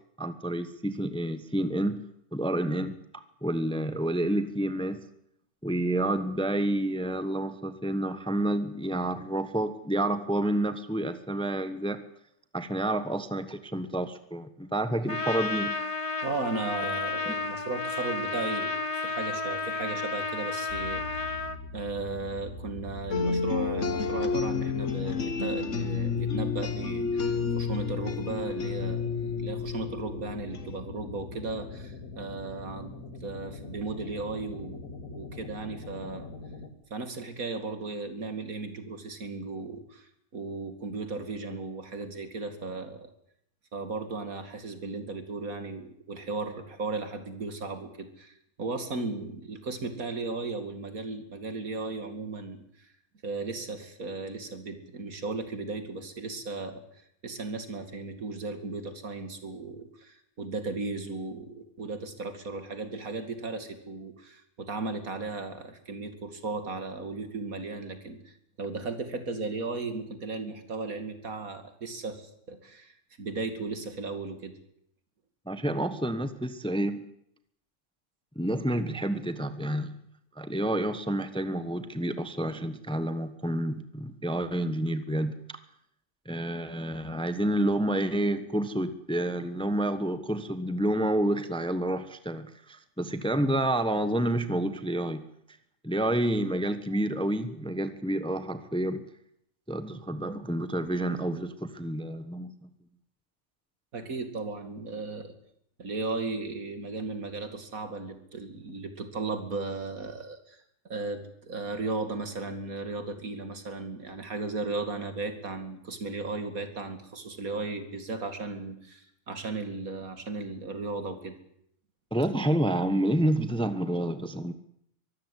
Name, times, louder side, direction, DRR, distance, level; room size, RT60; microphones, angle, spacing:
voice 1, 0.2-2.0 2.3-5.0 5.6-12.0 12.5-15.7 75.5-77.1 78.3-80.0 80.4-85.3 86.2-95.2 95.8-99.0 99.7-102.5 122.1-124.5, right 1 dB, 5° left, 11 dB, 1.1 m, -29 dB
Trumpet, 15.1-21.6, left 4 dB, 25° left, 1.3 m, -32 dB
voice 2, 16.2-21.4 21.7-29.1 29.4-32.9 33.2-36.3 36.9-43.1 43.7-52.6 53.2-56.8 57.2-74.5 103.9-105.3 105.8-110.6 110.9-121.3, right 3 dB, 70° right, 8 dB, 2.8 m, -36 dB
sound 1, 20.7-36.7, left 2 dB, 80° left, 2.7 m, -42 dB
sound 2, 23.1-30.7, left 5 dB, 55° left, 1.9 m, -30 dB
23.5 x 14.0 x 10.0 m, 0.72 s
omnidirectional pair, 1.5 m